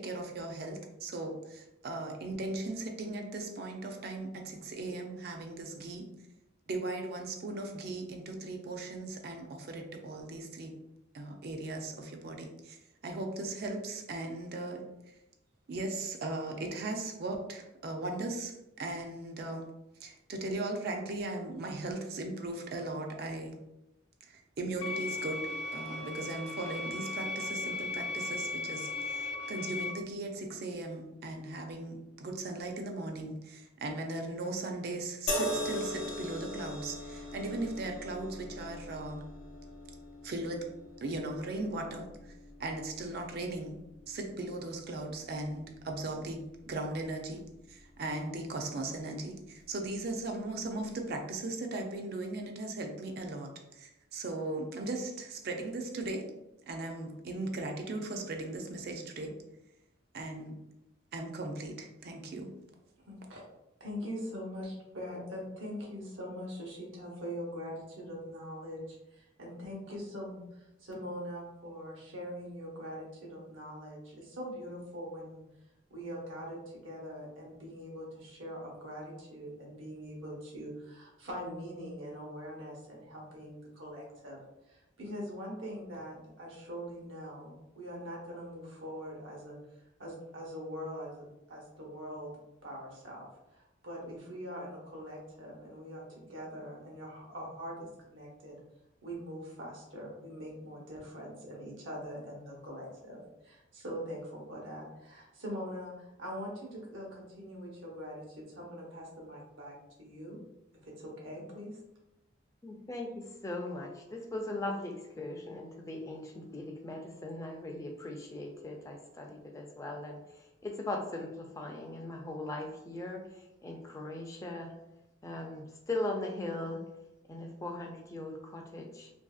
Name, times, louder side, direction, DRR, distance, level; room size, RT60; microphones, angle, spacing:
voice 1, 0.0-6.1 6.7-10.7 11.1-12.8 13.0-14.9 15.7-19.7 20.0-23.6 24.2-25.4 25.7-39.3 40.2-40.6 41.0-43.8 44.1-47.4 47.7-56.3 56.7-59.3 60.1-60.6 61.1-62.5, right 2 dB, 50° right, 3 dB, 0.4 m, -38 dB
sound 1, 24.8-29.9, left 3 dB, 85° left, 0.4 m, -37 dB
sound 2, 35.3-48.6 49.5-49.7, left 1 dB, 60° left, 0.7 m, -41 dB
voice 2, 63.0-63.4 63.8-75.4 75.9-84.4 84.7-89.6 90.0-92.3 92.6-93.2 93.5-96.0 96.3-98.6 99.0-103.2 103.4-110.4 110.8-111.8, equal, 80° right, -3 dB, 0.9 m, -43 dB
voice 3, 112.6-124.8 125.2-126.8 127.3-129.1, left 2 dB, 15° left, 2 dB, 0.3 m, -39 dB
2.7 x 2.6 x 2.3 m, 0.91 s
head